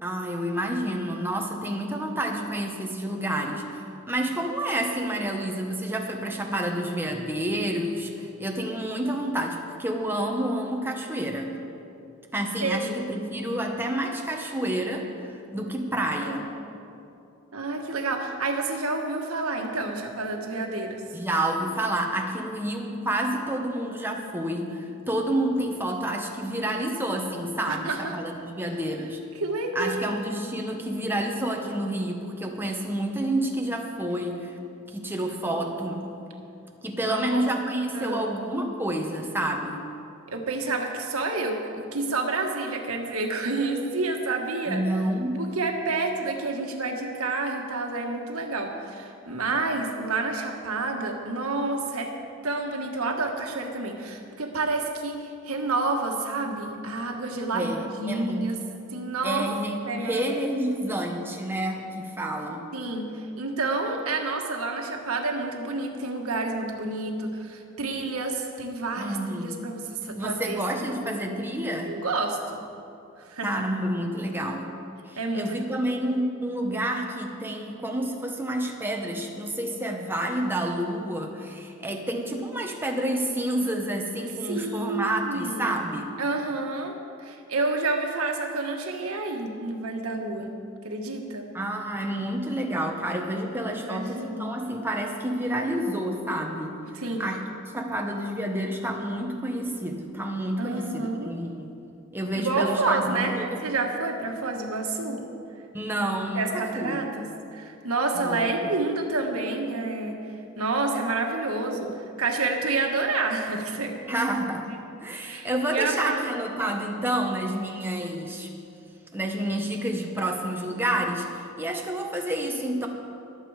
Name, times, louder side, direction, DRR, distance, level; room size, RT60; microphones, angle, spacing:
voice 1, 0.0-11.5 12.3-16.5 21.1-29.2 29.7-34.6 34.9-36.1 36.8-39.8 44.7-45.4 57.5-58.6 59.2-62.7 69.0-69.6 70.2-71.9 73.4-74.7 75.1-86.1 90.4-90.5 91.5-97.4 97.7-101.7 102.1-103.6 105.7-107.0 108.2-108.7 114.1-114.7 115.0-118.5 119.1-122.9, right 1 dB, 10° right, 2 dB, 1.2 m, -29 dB
voice 2, 12.6-12.9 16.2-16.4 17.5-21.0 27.7-28.0 29.4-30.1 37.1-37.4 37.9-38.4 40.3-44.8 45.4-52.1 52.4-58.6 58.9-59.5 59.9-60.2 62.7-71.2 71.8-72.6 73.2-73.5 75.2-75.6 84.5-85.8 86.2-90.5 90.8-91.5 93.8-94.5 96.9-97.2 100.6-101.3 102.3-103.4 103.6-105.2 106.3-110.2 110.6-114.0 114.6-114.8 115.1-116.2, right 3 dB, 85° right, 2 dB, 1.5 m, -29 dB
21.0 x 7.6 x 4.9 m, 2.6 s
head